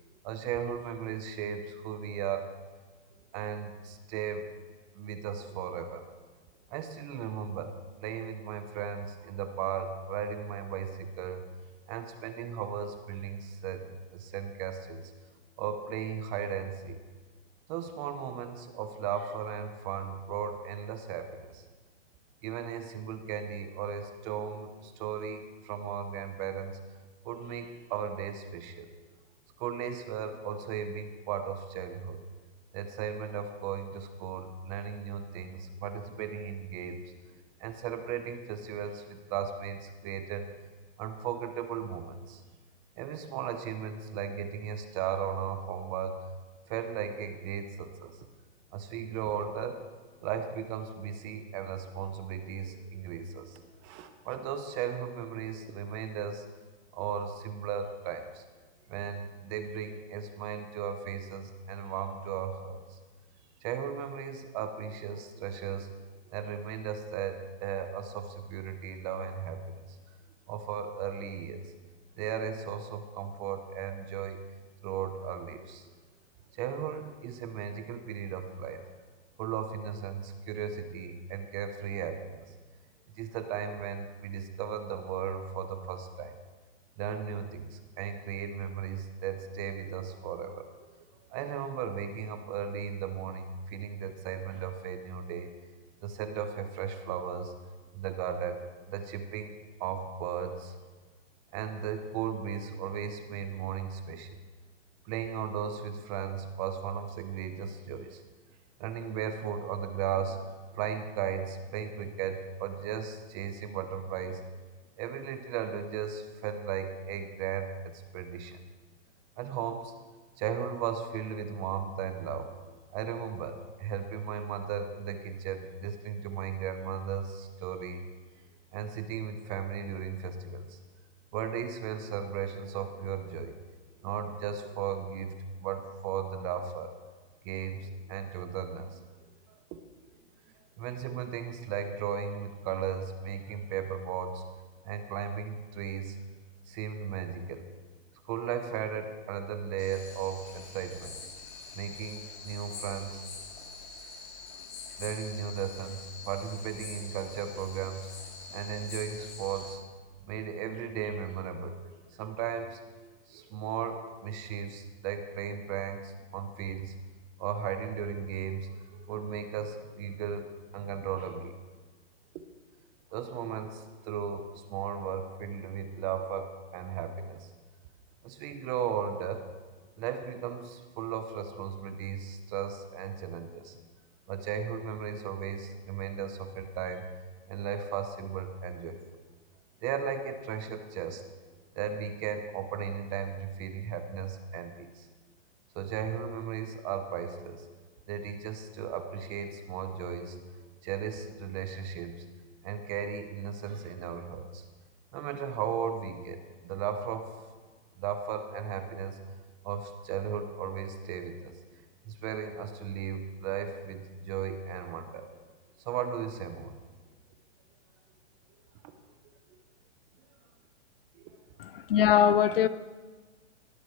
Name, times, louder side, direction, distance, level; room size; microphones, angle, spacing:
voice 1, 0.2-2.5 3.3-4.5 4.9-6.1 6.7-7.7 8.0-11.4 11.9-15.1 15.6-17.0 17.7-21.6 22.4-26.8 27.2-28.9 29.6-32.2 32.7-37.0 37.6-40.5 41.0-42.4 43.0-46.2 46.7-48.2 48.7-49.8 50.2-56.5 56.9-58.4 58.9-63.0 63.6-65.9 66.3-70.0 70.5-71.7 72.2-74.4 74.8-75.9 76.5-78.8 79.4-82.5 83.2-86.4 87.0-91.0 91.3-95.6 96.0-97.5 97.9-98.6 98.9-99.5 99.8-100.7 101.5-104.4 105.0-108.2 108.8-114.4 115.0-118.6 119.4-119.9 120.4-128.0 128.7-130.8 131.3-133.6 134.0-136.9 137.4-139.0 139.7-139.8 140.8-144.4 144.8-146.2 146.7-147.7 148.2-151.1 151.7-153.3 154.5-154.6 155.0-158.1 158.5-162.8 163.3-166.9 167.4-170.5 170.7-171.6 173.1-177.5 178.2-179.5 180.0-183.8 184.3-187.1 187.5-189.2 189.8-191.2 191.7-195.1 195.7-197.7 198.1-200.4 200.8-202.2 202.6-204.6 205.1-207.3 208.0-209.2 209.6-211.6 212.1-215.4 215.8-216.8 218.8-218.9 221.1-221.4, right 8 dB, 25° right, 0.9 m, -36 dB
sound 1, 149.8-159.8, left 4 dB, 70° left, 3.4 m, -45 dB
voice 2, 221.6-222.7, left 9 dB, 50° left, 0.6 m, -22 dB
18.0 x 12.0 x 3.3 m
hypercardioid pair, 145°, 35 cm